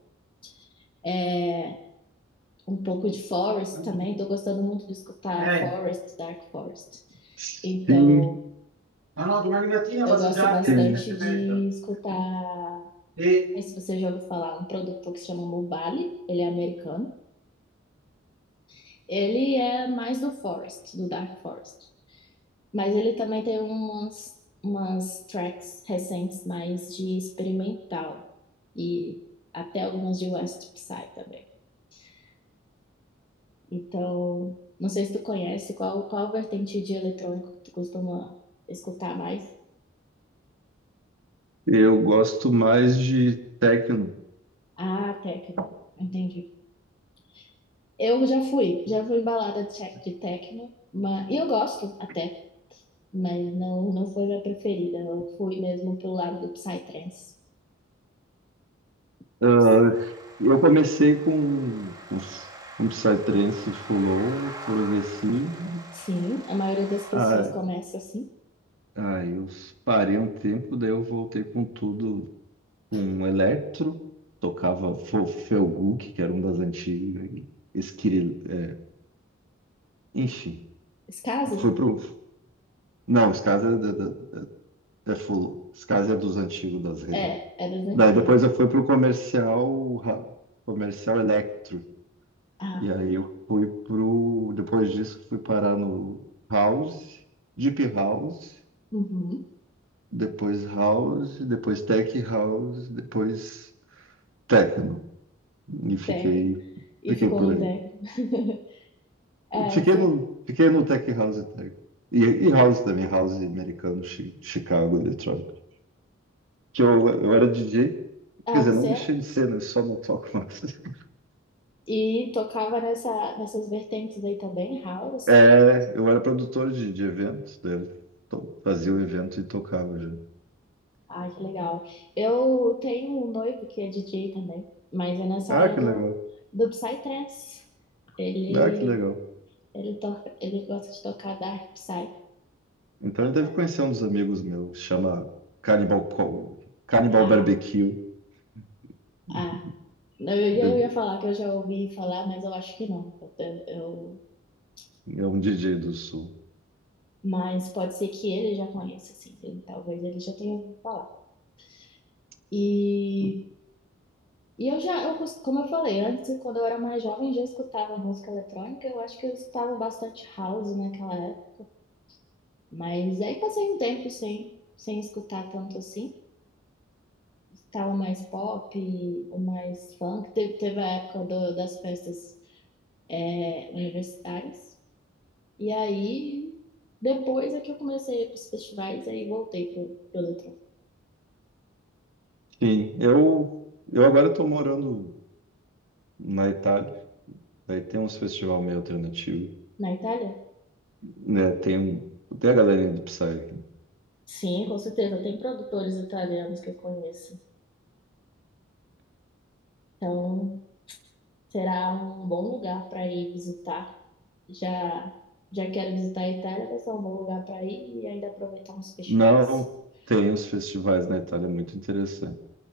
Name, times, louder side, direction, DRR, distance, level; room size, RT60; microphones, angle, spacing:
voice 1, 1.0-1.8 2.7-8.3 10.0-12.9 13.5-17.1 18.7-21.6 22.1-22.3 22.7-24.3 24.6-28.2 28.8-29.2 29.5-31.4 31.9-32.2 33.7-38.3 38.7-39.5 44.8-45.6 46.0-46.5 47.3-47.5 48.0-52.3 52.7-52.8 53.1-57.3 59.9-60.0 65.9-68.3 72.9-73.0 81.1-81.7 87.1-88.3 92.6-92.8 98.9-99.4 106.1-106.4 107.0-108.9 109.5-110.1 118.5-119.1 121.9-125.3 131.1-134.6 134.9-136.0 136.5-137.6 138.2-139.0 139.7-142.1 143.4-143.5 147.1-147.5 149.3-149.7 150.2-153.1 153.4-154.2 157.2-159.1 159.4-161.1 161.6-162.0 162.5-163.4 164.6-171.4 172.7-174.5 174.8-176.1 177.7-182.3 183.1-184.6 185.6-186.6 187.0-190.4 199.8-200.4 204.3-207.4 210.0-210.6 211.5-213.9 214.5-215.2 215.5-219.3, left 1 dB, 25° left, 1 dB, 2.3 m, -29 dB
voice 2, 5.4-5.7 7.4-7.6 7.9-8.2 9.2-11.6 13.2-13.5 41.7-44.1 45.6-45.7 59.4-60.1 60.4-62.4 62.8-65.8 67.1-67.5 69.0-72.3 72.9-74.0 74.4-77.4 77.7-78.7 80.1-80.6 81.6-82.0 83.1-84.4 85.1-85.5 85.9-87.2 87.9-90.2 90.7-91.8 92.8-96.2 96.5-97.0 97.6-98.3 100.1-103.6 104.5-105.0 105.7-106.6 107.1-107.7 109.5-110.2 110.5-111.7 112.1-115.4 116.7-117.9 118.5-120.7 125.3-127.9 128.3-130.2 135.5-136.1 138.5-139.1 143.0-145.2 145.6-146.5 146.9-148.0 149.3-149.4 150.6-150.8 155.1-156.3 163.2-163.3 192.6-193.5 193.9-195.1 196.2-196.9 197.7-199.5 201.0-202.0 202.4-203.6 219.1-219.7 220.1-222.3, right 2 dB, 85° right, 6 dB, 2.9 m, -23 dB
sound 1, 59.9-67.1, right 2 dB, 20° right, 3.6 m, -42 dB
29.0 x 18.5 x 7.0 m, 0.81 s
head